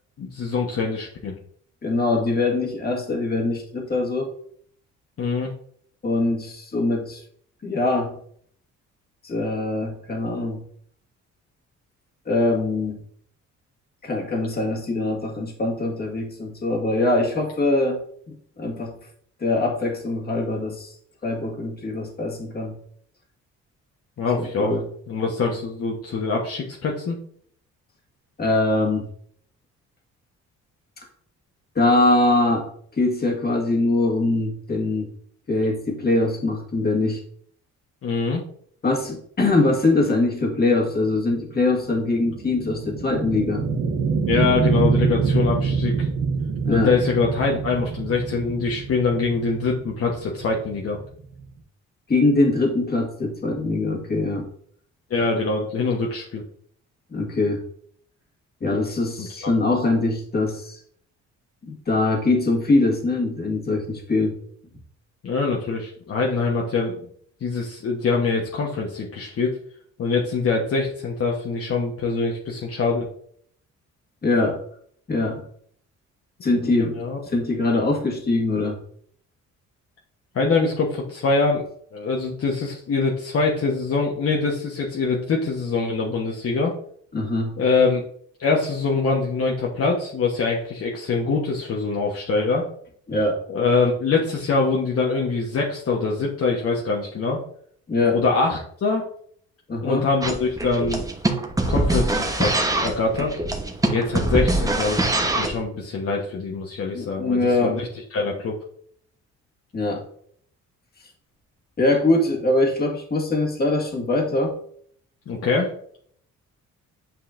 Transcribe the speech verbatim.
Saison zu Ende spielen. Genau, die werden nicht Erster, die werden nicht Dritter so. Mhm. Und somit, ja, äh, keine Ahnung. Ähm, kann, kann es sein, dass die dann einfach entspannter unterwegs sind. So. Aber ja, ich hoffe einfach der Abwechslung halber, dass Freiburg irgendwie was reißen kann. Ja, Das hoffe wäre ich auch. cool. Und was sagst du so zu den Abstiegsplätzen? Ähm, Da geht es ja quasi nur um den, wer jetzt die Playoffs macht und wer nicht. Mhm. Was, was sind das eigentlich für Playoffs? Also sind die Playoffs dann gegen Teams aus der zweiten Liga? Ja, genau, Delegation, Abstieg. Und da Ja, ist ja gerade Heidenheim auf dem sechzehnten. Die spielen dann gegen den dritten Platz der zweiten Liga. gegen den dritten Platz der zweiten Liga. Okay, ja. Ja, genau, Hin- und Rückspiel. Okay. Ja, das ist dann auch eigentlich das, da geht es um vieles, ne, in, in solchen Spielen. Ja, natürlich. Heidenheim hat ja dieses, die haben ja jetzt Conference League gespielt und jetzt sind die halt sechzehnter. Finde ich schon persönlich ein bisschen schade. Ja, ja. Sind die, Ja. sind die gerade aufgestiegen oder? Heidenheim ist, glaube ich, vor zwei Jahren, also das ist ihre zweite Saison, nee, das ist jetzt ihre dritte Saison in der Bundesliga. Aha. Ähm, erste Saison waren die neunter Platz, was ja eigentlich extrem gut ist für so einen Aufsteiger. Ja, Ähm, letztes Jahr wurden die dann irgendwie Sechster oder Siebter, ich weiß gar nicht genau, ja. oder Achter und Aha. haben dadurch dann Conference ergattert. Jetzt hat sechzehnter. Das ist schon ein bisschen leid für die, muss ich ehrlich sagen, weil das war ein Ja, richtig geiler Club. ja. Ja, gut, aber ich glaube, ich muss dann jetzt leider schon weiter. Okay?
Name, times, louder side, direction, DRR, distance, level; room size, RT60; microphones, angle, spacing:
voice 1, 0.2-1.3 5.2-5.5 24.2-24.7 25.1-27.2 38.0-38.4 44.3-46.1 46.7-51.0 55.1-56.4 59.2-59.5 65.2-67.0 67.4-69.6 70.0-73.1 76.7-77.2 80.3-81.6 81.9-86.7 87.6-88.0 88.4-92.6 93.5-97.4 98.1-99.0 99.8-101.0 101.7-103.3 103.8-108.6 115.3-115.7, left 4 dB, 50° left, -1 dB, 1.1 m, -24 dB
voice 2, 1.8-4.3 6.0-7.2 7.6-8.2 9.2-10.6 12.2-13.0 14.0-18.0 18.3-19.0 19.4-20.9 21.2-22.8 24.4-24.8 28.4-29.1 31.7-32.7 33.0-35.1 35.5-37.2 38.8-43.6 46.6-46.9 52.1-54.5 57.1-57.7 58.6-60.8 61.7-64.3 74.2-74.6 75.1-75.4 76.4-78.8 87.1-87.6 93.1-93.4 97.9-98.2 99.7-100.1 106.9-107.8 109.7-110.0 111.8-114.6, left 2 dB, 30° left, 0 dB, 1.8 m, -22 dB
sound 1, 40.9-51.6, right 5 dB, 70° right, 1.5 m, -26 dB
sound 2, 100.2-105.6, right 2 dB, 10° right, 1.0 m, -23 dB
8.7 x 5.4 x 2.6 m, 0.63 s
cardioid pair, 90°, 30 cm